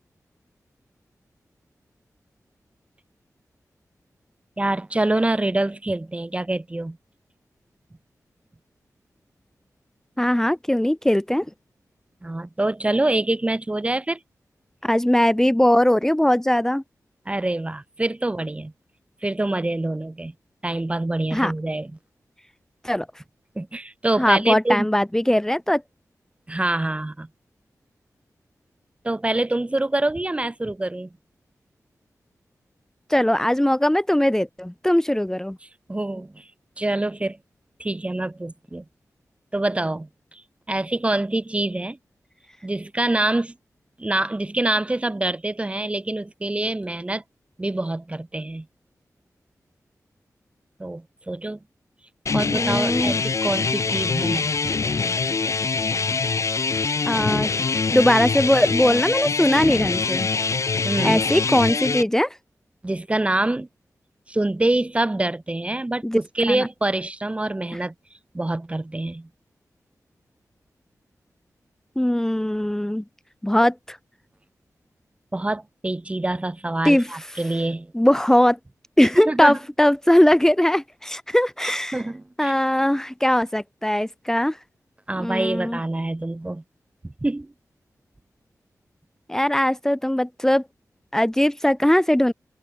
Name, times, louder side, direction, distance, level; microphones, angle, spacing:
voice 1, 4.6-7.0 12.2-14.2 17.3-18.7 19.2-20.3 20.6-21.9 23.6-24.9 26.5-27.3 29.0-31.1 35.9-36.4 36.8-37.4 37.8-38.8 39.5-40.1 40.7-42.0 42.6-43.5 44.0-47.2 47.6-48.7 50.8-51.6 52.3-54.7 60.8-61.2 62.8-63.7 64.3-67.9 68.3-69.3 75.3-77.9 79.0-79.6 81.6-82.5 85.1-86.6 87.0-87.5, right 2 dB, 20° right, 2.3 m, -25 dB
voice 2, 10.2-11.5 14.8-16.8 21.3-21.5 22.8-23.1 24.2-25.8 33.1-35.6 52.5-53.2 57.1-57.5 57.9-60.3 61.0-62.4 66.0-66.2 66.5-66.7 72.0-73.0 73.4-74.0 76.9-77.1 77.9-78.6 79.0-82.0 82.4-84.6 85.2-85.8 89.3-90.6 91.1-92.3, left 1 dB, 10° left, 1.9 m, -20 dB
sound 1, 52.3-62.0, left 4 dB, 55° left, 2.9 m, -24 dB
wide cardioid pair, 115°, 6 cm